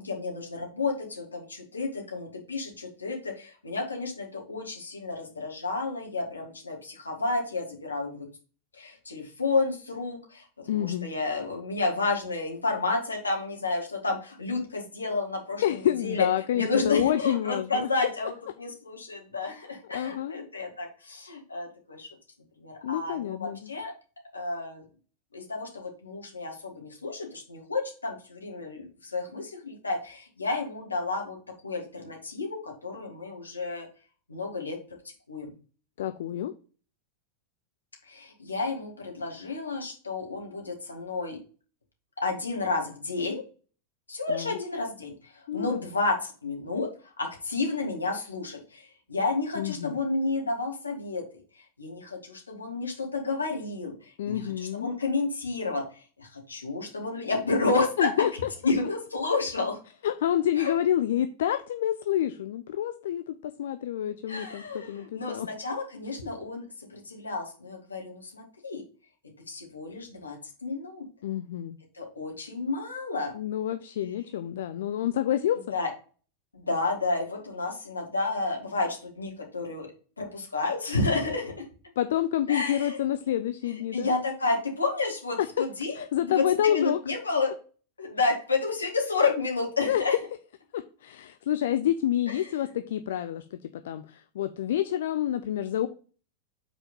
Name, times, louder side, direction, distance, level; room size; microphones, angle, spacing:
voice 1, 0.0-8.3 8.7-10.5 10.7-16.3 16.5-18.3 18.6-22.1 22.6-23.9 24.3-24.8 25.3-31.4 31.6-33.9 34.3-34.8 35.3-35.5 38.1-41.4 42.2-43.4 44.1-46.9 47.2-51.2 51.8-58.1 58.6-59.8 60.6-60.7 64.3-66.6 66.9-68.8 69.5-71.0 71.9-73.3 75.7-75.9 76.5-79.9 80.2-81.6 82.5-83.0 83.9-87.5 88.0-90.2, left 3 dB, 80° left, 2.0 m, -31 dB
voice 2, 10.7-11.1 15.6-17.9 19.4-19.5 19.9-20.4 22.8-23.7 36.0-36.5 44.3-44.6 45.5-45.8 49.6-50.0 54.2-54.9 58.0-58.7 60.0-65.5 71.2-71.8 73.3-75.6 82.0-84.1 85.4-85.6 85.9-87.0 89.9-90.0 90.7-93.6 93.8-95.9, left 11 dB, 60° left, 0.4 m, -28 dB
5.5 x 4.2 x 5.3 m
figure-of-eight pair, 90°, 0 cm